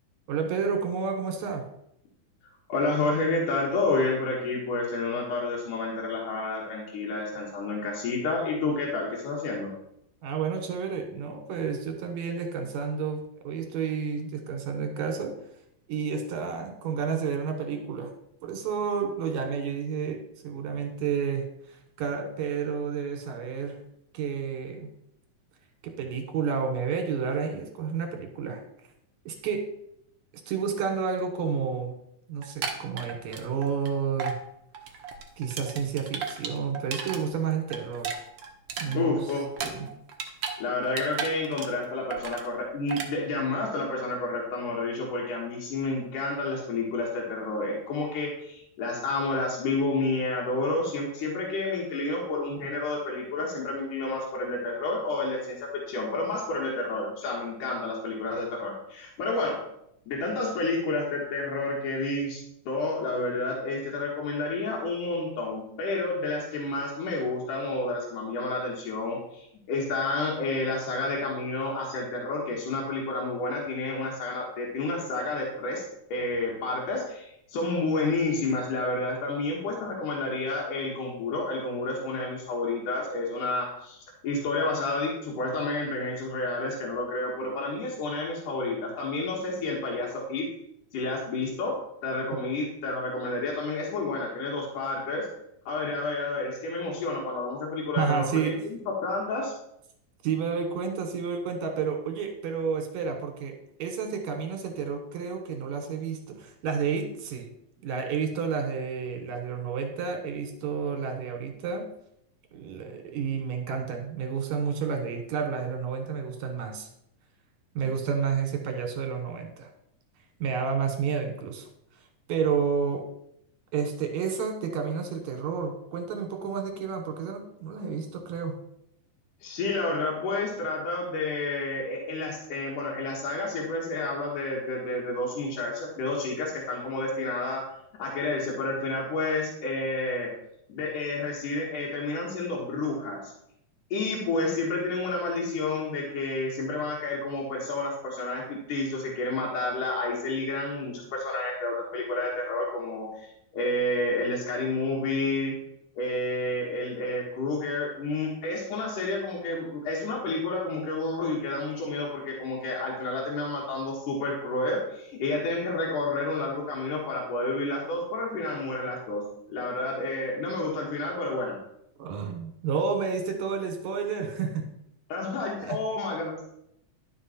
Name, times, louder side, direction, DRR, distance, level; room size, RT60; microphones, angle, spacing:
voice 1, 0.3-1.6 10.2-15.3 15.9-18.1 18.4-23.8 24.1-24.9 25.8-28.6 29.3-29.7 30.5-31.9 32.3-34.3 35.4-38.1 38.8-39.2 39.6-39.9 98.0-98.6 100.2-103.5 103.8-107.5 107.8-111.9 112.5-116.9 117.7-119.7 120.4-121.7 122.3-123.0 123.7-128.6 172.0-174.7 175.6-175.8, right 6 dB, 70° right, 4 dB, 2.5 m, -30 dB
voice 2, 2.7-9.7 38.9-39.5 39.8-39.9 40.6-59.6 60.1-90.5 90.9-91.7 92.0-95.3 95.7-99.5 129.4-137.6 138.0-140.3 140.7-143.3 143.9-153.3 153.5-155.5 156.0-169.2 169.5-171.6 175.1-176.4, left 2 dB, 85° left, -3 dB, 3.2 m, -30 dB
sound 1, 32.4-33.9 34.2-34.4 34.7-37.2 37.5-40.6 40.8-41.8 42.1-42.5 42.9-43.1, right 6 dB, 85° right, 1.0 m, -34 dB
11.0 x 5.8 x 4.3 m, 0.76 s
omnidirectional pair, 3.6 m